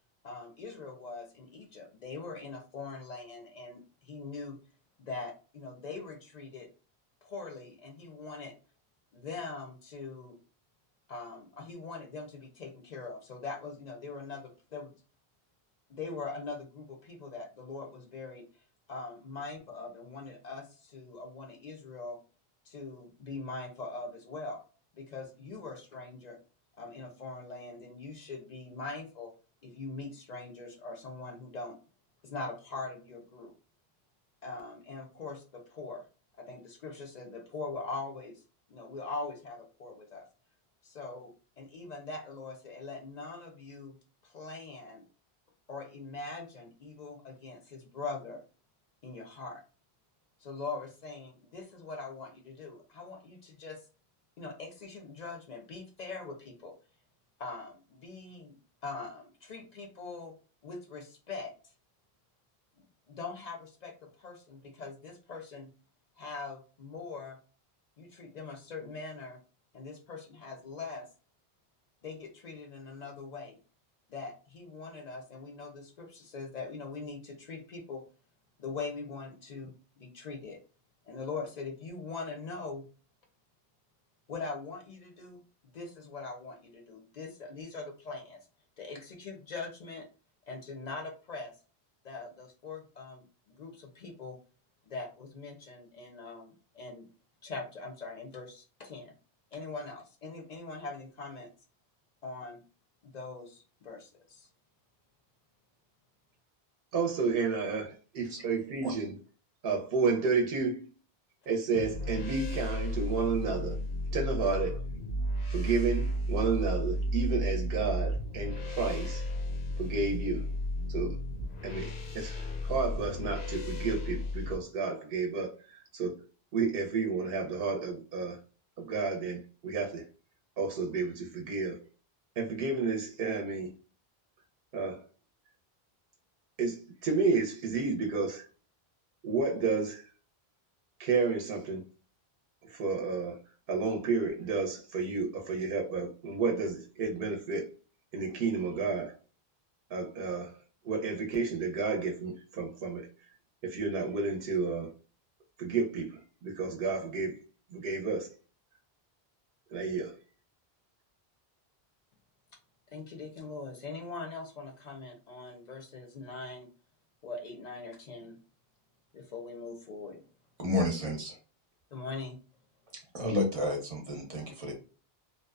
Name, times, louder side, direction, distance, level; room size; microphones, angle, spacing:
voice 1, 0.2-4.6 5.0-6.7 7.2-8.5 9.1-10.4 11.1-14.9 15.9-18.6 18.9-22.2 22.7-24.7 24.9-26.4 26.8-29.3 29.6-31.8 32.2-33.5 34.4-36.0 36.4-38.4 38.7-40.3 40.8-44.0 44.2-45.0 45.7-48.4 49.0-49.6 50.4-53.8 54.4-56.7 57.4-58.6 58.8-60.4 60.6-61.7 62.8-65.7 66.2-67.4 68.0-69.4 69.7-71.1 72.0-73.6 74.1-78.1 78.6-80.6 81.0-82.9 84.3-88.5 88.8-90.1 90.5-91.6 92.0-94.4 94.9-97.1 97.4-99.1 99.5-101.5 102.2-102.6 103.0-104.5 162.9-166.7 167.2-168.4 169.1-170.2 171.9-172.4, left 3 dB, 50° left, 0.6 m, -42 dB
voice 2, 106.9-109.2 109.6-110.8 111.5-113.8 114.1-114.8 115.5-119.2 119.8-120.5 120.9-121.2 121.6-126.2 126.5-128.4 128.8-130.0 130.6-131.8 132.4-133.7 134.7-135.0 136.6-138.5 139.2-140.1 141.0-141.8 142.6-143.4 143.7-147.7 148.1-149.1 149.9-150.5 150.8-153.0 153.6-154.9 155.6-157.4 157.7-158.3 159.7-160.2, right 4 dB, 70° right, 0.7 m, -31 dB
sound 1, 111.7-124.6, equal, 85° left, 0.9 m, -33 dB
voice 3, 170.6-171.4 172.9-174.7, left 1 dB, 40° right, 0.7 m, -31 dB
2.7 x 2.1 x 2.3 m
omnidirectional pair, 1.1 m